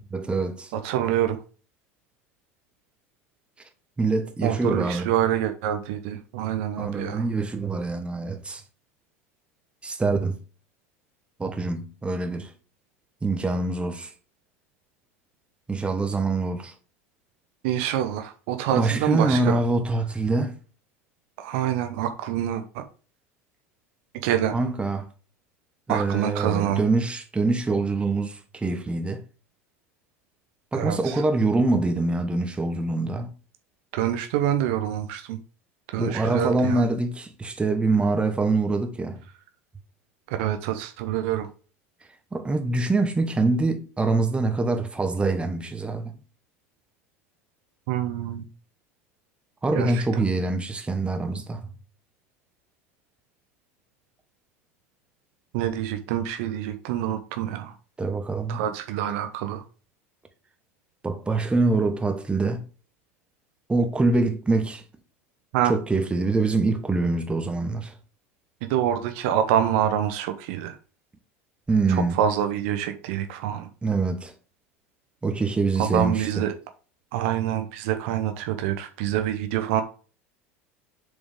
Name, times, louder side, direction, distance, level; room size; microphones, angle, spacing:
voice 1, 0.1-0.7 4.0-5.1 6.8-8.6 9.8-10.4 11.4-12.5 13.2-14.1 15.7-16.7 18.7-20.5 24.5-25.1 25.9-29.2 30.7-33.3 36.0-39.2 42.3-46.1 49.6-51.7 58.0-58.6 61.0-62.6 63.7-64.8 65.7-67.9 71.7-72.2 73.8-74.3 75.2-76.5, right 3 dB, 15° right, 1.2 m, -24 dB
voice 2, 0.7-1.4 4.4-7.2 17.6-19.6 21.4-22.8 24.1-24.6 25.9-26.8 30.7-31.2 33.9-35.4 35.9-36.8 40.3-41.5 47.9-48.5 49.8-50.0 55.5-57.7 58.5-59.6 65.5-65.7 68.6-70.8 71.9-73.7 75.8-76.5 77.1-79.8, right 11 dB, 60° right, 0.9 m, -26 dB
6.9 x 5.2 x 3.6 m
figure-of-eight pair, 75°, 7 cm